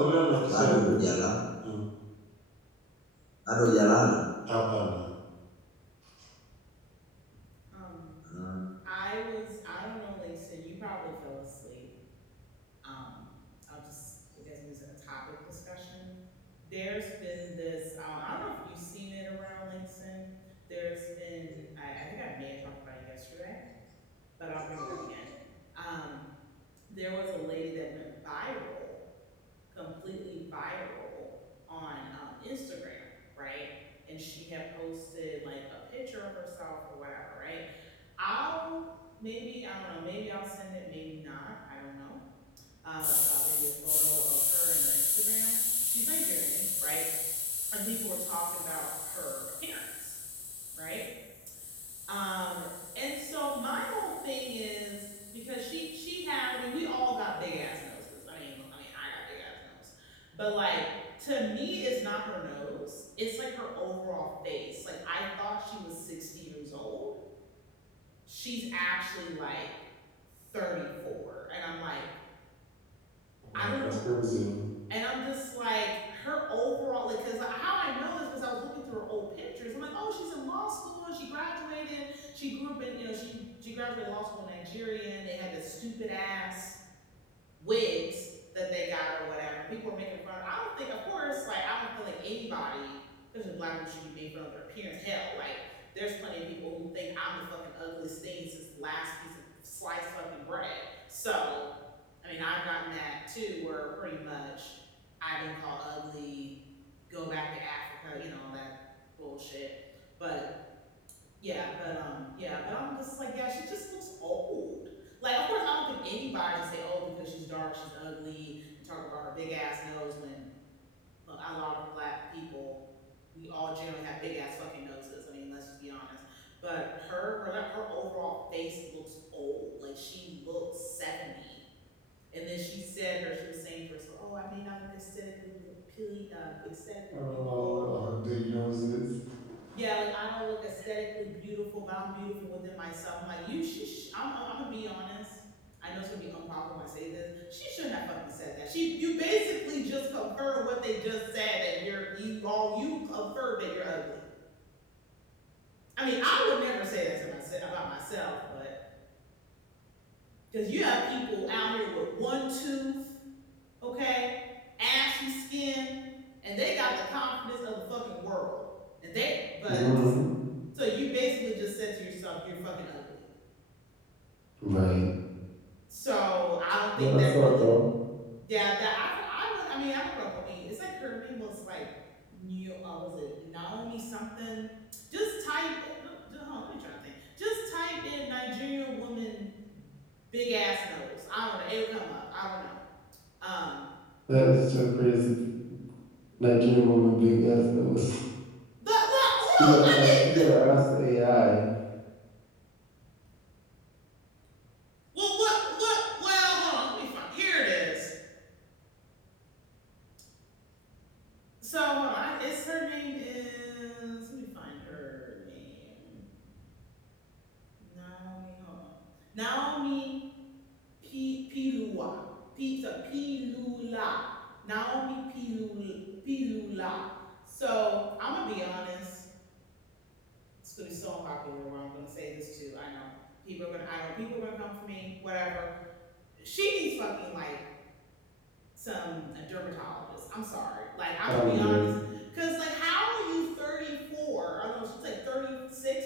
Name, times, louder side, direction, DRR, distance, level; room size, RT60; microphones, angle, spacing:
voice 1, 0.0-1.2 1.6-1.8 4.5-5.1 73.5-74.6 137.1-139.1 139.7-139.8 169.7-170.3 174.6-175.1 177.0-177.8 194.3-195.8 196.4-198.2 199.6-201.7 241.3-241.9, right 1 dB, 35° right, -6 dB, 0.7 m, -25 dB
voice 2, 0.5-1.4 3.5-4.2 8.2-8.6 24.8-25.0, equal, 25° left, -5 dB, 0.6 m, -26 dB
voice 3, 7.7-8.1 8.8-11.8 12.8-13.3 13.7-14.0 14.4-15.2 15.5-16.1 16.6-20.3 20.7-23.6 24.4-25.3 25.7-26.2 26.9-29.0 29.8-31.3 31.7-33.1 33.4-33.7 34.0-38.9 39.2-42.2 42.8-45.6 45.8-47.0 47.7-50.2 50.7-51.0 52.1-52.7 52.9-55.0 55.3-60.9 61.2-67.1 68.3-69.7 70.5-72.0 73.5-74.0 74.9-86.7 87.6-88.3 88.5-93.0 93.3-99.3 99.6-101.7 102.2-104.7 105.2-106.5 107.1-108.7 109.2-109.7 110.2-110.4 111.4-114.8 115.2-120.4 121.2-122.7 123.3-129.0 129.3-131.6 132.3-135.7 136.0-137.8 139.7-145.2 145.8-154.2 156.0-158.7 160.5-163.0 163.8-164.3 164.8-166.0 166.4-168.6 169.0-170.1 170.7-173.2 175.9-177.7 178.4-181.9 182.3-184.7 185.1-189.9 190.3-192.8 193.4-193.8 198.8-200.5 205.1-208.1 211.6-216.2 217.8-218.9 219.3-220.1 221.0-222.2 222.6-224.2 224.6-226.0 226.2-227.0 227.5-229.2 230.8-233.1 233.4-235.7 236.4-237.6 238.8-246.0, right 1 dB, 85° right, -4 dB, 0.7 m, -35 dB
sound 1, 43.0-51.1 51.6-55.8, left 4 dB, 90° left, 0.5 m, -32 dB
2.8 x 2.0 x 2.7 m, 1.2 s
head